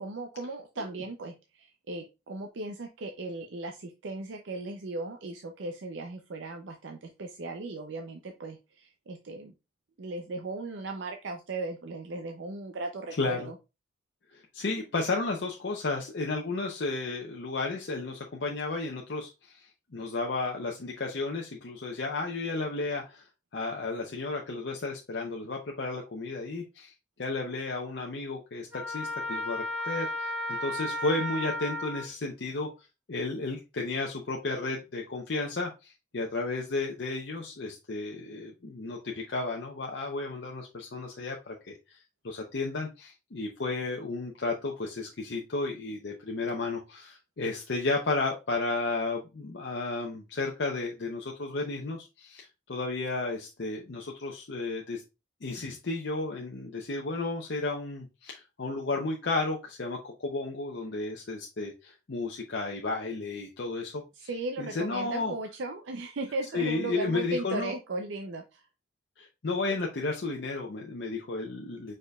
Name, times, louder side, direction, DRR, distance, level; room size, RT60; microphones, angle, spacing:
voice 1, 0.0-9.5 10.0-13.5 64.2-68.6, right 2 dB, 75° right, 4 dB, 0.5 m, -37 dB
voice 2, 13.2-13.5 14.3-23.3 23.5-26.9 27.2-32.7 33.1-55.0 55.4-64.3 64.6-65.3 66.5-67.7 69.2-72.0, left 3 dB, 65° left, 0 dB, 0.6 m, -33 dB
Trumpet, 28.7-32.1, left 1 dB, 10° right, 1.8 m, -34 dB
5.0 x 4.4 x 2.3 m, 0.27 s
head